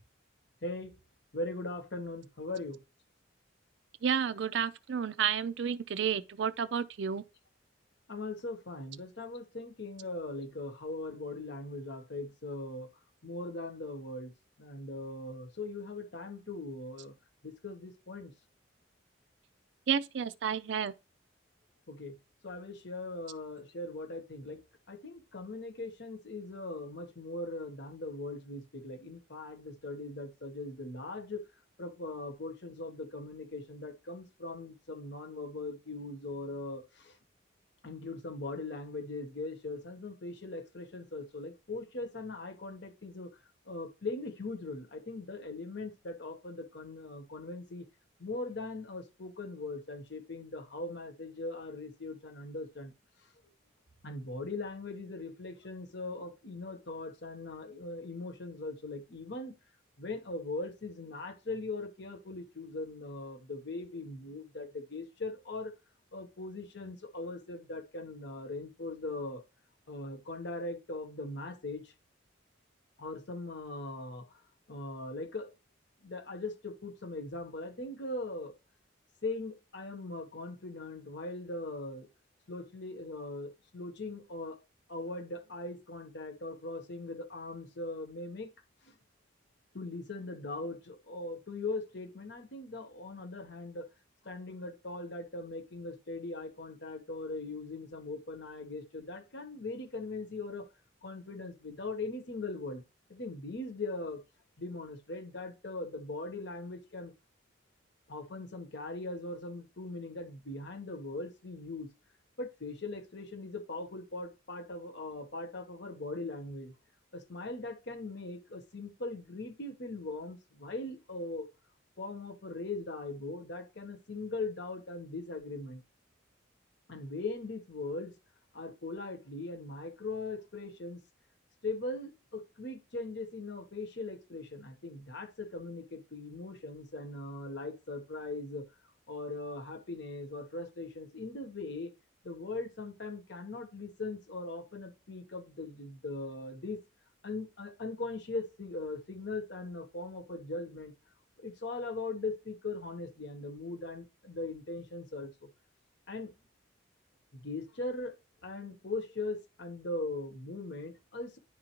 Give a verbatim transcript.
Hey, very good afternoon. How are you? Yeah, good afternoon. I am doing great. What about you? I'm also fine. Just I was thinking, uh, like uh, how our body language affects uh, more than the words, and uh, so you have a time to uh, discuss these points. Yes, yes, I have. Okay, so I will share uh, share what I think. Like I think communications is uh, much more uh, than the words we speak. Like in fact, the studies that suggest the large prop- uh, portions of the communication that comes from some non-verbal cues or uh, include some body languages, gestures, and some facial expressions also. Like postures and eye contact is uh, uh, playing a huge role. I think the elements that offer the con- uh, convency more than uh, spoken words and shaping the how messages are received and understood. And body language is a reflections uh, of inner thoughts and uh, uh, emotions also. Like even when a words is naturally or carefully chosen, uh, the way we move, that the gesture or uh, positions ourselves that can uh, reinforce the uh, condirect of the message or some uh, uh, like uh, the, I just to put some example. I think uh, saying I am uh, confident while the slouchly uh, slouching or avoid the eyes contact or crossing with the arms uh, may make to listen the doubt or to your statement. I think the on other hand, uh, standing a tall that uh, making a steady eye contact or uh, using some open eye gesture that can very convince you or a confidence without any single word. I think these uh, demonstrate that uh, the body language can often some carriers or some true meaning that behind the words we use. But facial expression is a powerful part, part of uh, part of our body language. A smile that can make a simple greeting feel warm, while a form of a raised eyebrow that can a single doubt and disagreement. And when these words are politely and micro expressions stable, a quick changes in a facial expression, I think that's a communicate to emotions and uh, like surprise or uh, happiness or frustrations in the way the world sometimes cannot listen or often uh, pick up the, the this un, un- unconscious si- uh, signals and a form of a judgment. It's all about the speaker honestly and the mood and the intentions also. And gesture and postures and the movement also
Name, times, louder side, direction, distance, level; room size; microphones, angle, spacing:
voice 1, 0.6-0.9 1.3-2.8 8.1-12.9 13.2-14.3 14.6-17.1 17.4-18.3 21.9-22.2 22.4-24.6 24.9-31.4 31.8-37.1 37.8-43.3 43.7-47.9 48.2-52.9 54.0-59.5 60.0-65.7 66.1-69.4 69.9-71.9 73.0-74.4 74.7-75.5 76.0-78.5 79.2-82.1 82.5-84.6 84.9-88.5 88.8-89.0 89.7-93.9 94.2-100.7 101.0-102.8 103.1-104.2 104.6-107.1 108.1-111.9 112.4-116.7 117.1-121.5 122.0-125.8 126.9-128.1 128.5-131.0 131.6-138.7 139.1-141.9 142.2-146.8 147.2-150.9 151.4-155.5 156.1-156.3 157.3-158.1 158.4-161.4, left 2 dB, 60° left, 1.0 m, -40 dB
voice 2, 4.0-7.2 19.9-20.9, right 7 dB, 60° right, 0.4 m, -31 dB
10.5 x 3.7 x 3.0 m
head